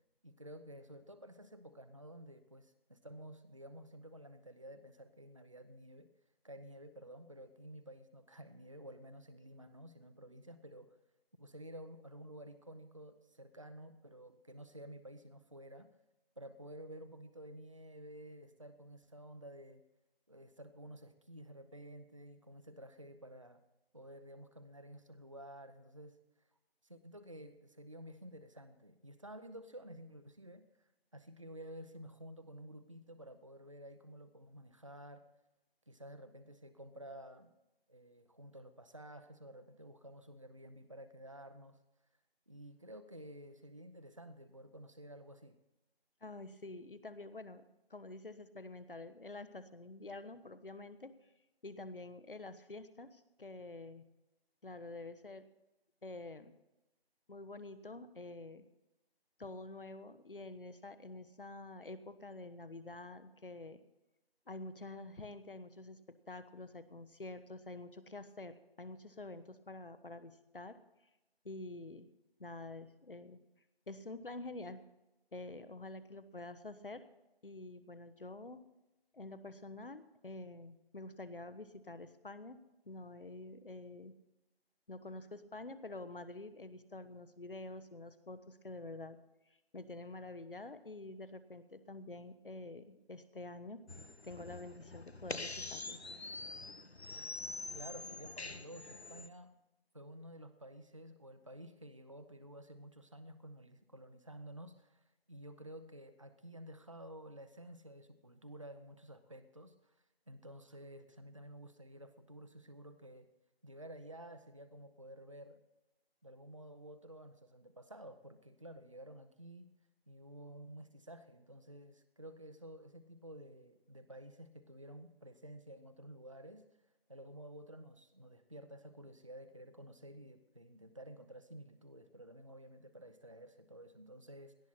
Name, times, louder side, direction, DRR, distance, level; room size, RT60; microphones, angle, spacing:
voice 1, 0.2-6.1 6.4-10.9 11.4-15.9 16.4-19.8 20.3-23.6 23.9-26.2 26.8-35.3 35.9-37.5 37.9-41.8 42.5-45.6 97.7-99.5 99.9-109.7 110.3-113.3 113.6-115.6 116.2-119.7 120.1-126.6 127.1-134.5, right 1 dB, 30° right, 10 dB, 0.7 m, -52 dB
voice 2, 46.2-47.6 47.9-51.1 51.6-54.0 54.6-55.5 56.0-56.5 57.3-58.6 59.4-63.8 64.5-66.0 66.3-70.8 71.4-72.1 72.4-73.4 73.9-74.8 75.3-77.0 77.4-78.7 79.1-82.6 82.8-84.1 84.9-89.2 89.7-93.8 94.2-96.0 97.1-97.2, left 2 dB, 60° left, 13 dB, 1.2 m, -48 dB
sound 1, 93.9-99.3, left 3 dB, 85° left, 1.2 m, -45 dB
18.0 x 12.0 x 4.3 m, 0.95 s
figure-of-eight pair, 165°, 31 cm